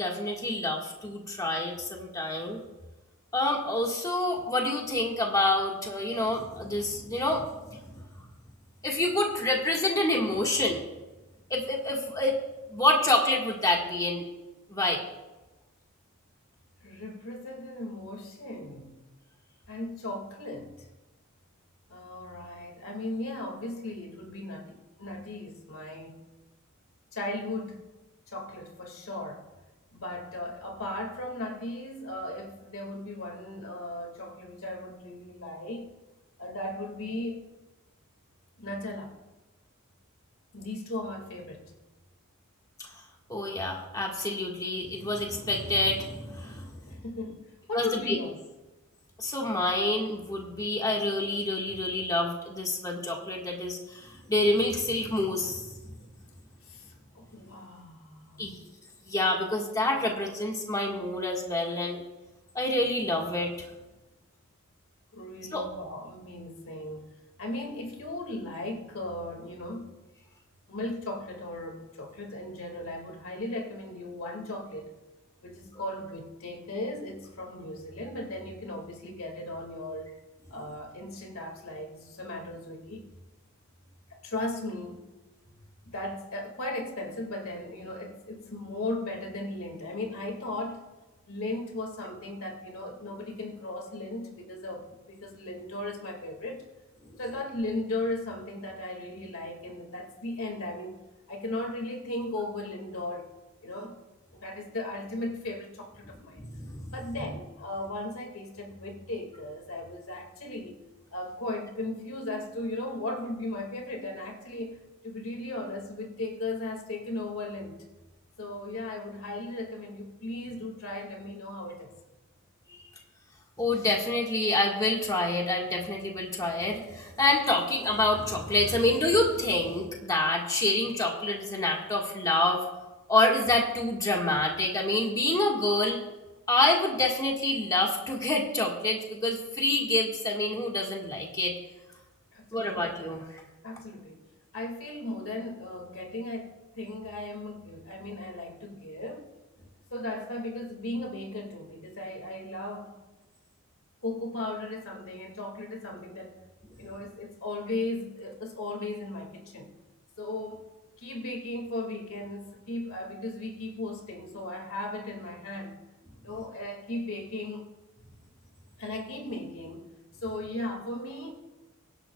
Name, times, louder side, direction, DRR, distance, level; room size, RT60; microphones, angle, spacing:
voice 1, 0.0-2.6 3.3-7.8 8.8-10.8 11.5-12.4 12.7-14.2 14.7-15.0 42.8-42.9 43.3-46.7 47.7-48.2 49.2-55.7 58.4-58.6 59.1-62.0 62.5-63.7 65.5-65.6 106.3-106.9 122.7-122.9 123.6-132.6 133.1-136.0 136.5-141.5 142.5-143.4, left 2 dB, 15° left, -1 dB, 1.7 m, -27 dB
voice 2, 16.8-19.0 19.7-20.9 21.9-26.2 27.1-27.9 28.3-29.4 29.9-35.9 36.4-37.5 38.6-39.1 40.5-41.7 46.9-48.4 56.6-58.6 65.1-69.9 70.7-74.9 75.4-80.2 80.5-83.1 84.1-85.1 85.9-90.8 91.3-96.7 97.2-101.0 101.3-103.3 103.6-104.0 104.3-106.4 106.8-110.8 111.1-117.8 118.4-122.0 142.3-142.8 143.6-144.2 144.5-149.3 149.9-153.0 154.0-156.4 156.8-159.7 160.2-160.7 161.0-165.8 166.2-167.7 168.8-169.9 170.2-171.3, left 2 dB, 70° left, 3 dB, 2.1 m, -37 dB
24.0 x 11.0 x 2.3 m, 1.2 s
head